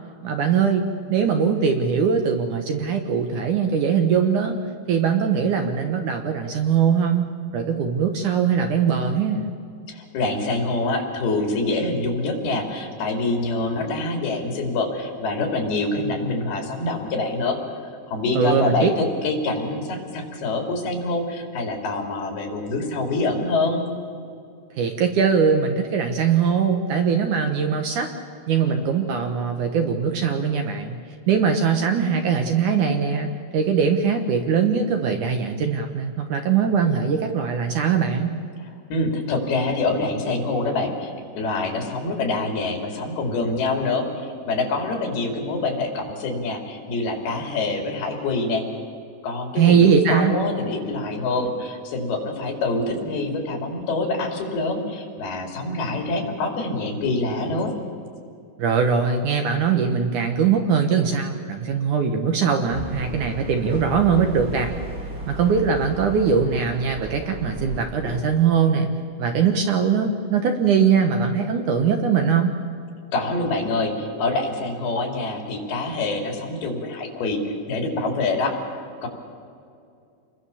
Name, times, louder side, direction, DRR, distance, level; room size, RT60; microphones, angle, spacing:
voice 1, 0.2-4.6 4.9-7.3 7.5-9.5 18.3-18.9 24.8-28.1 28.5-31.0 31.3-38.3 49.6-50.4 58.6-64.7 65.3-68.9 69.2-72.6, right 6 dB, 65° right, 5 dB, 2.3 m, -21 dB
voice 2, 9.9-17.6 18.1-23.8 38.9-48.7 49.2-57.7 73.1-78.6 79.0-79.1, left 2 dB, 70° left, 3 dB, 4.9 m, -25 dB
sound 1, 62.7-68.2, equal, 25° right, 3.0 m, -35 dB
28.5 x 21.5 x 7.1 m, 2.5 s
omnidirectional pair, 4.7 m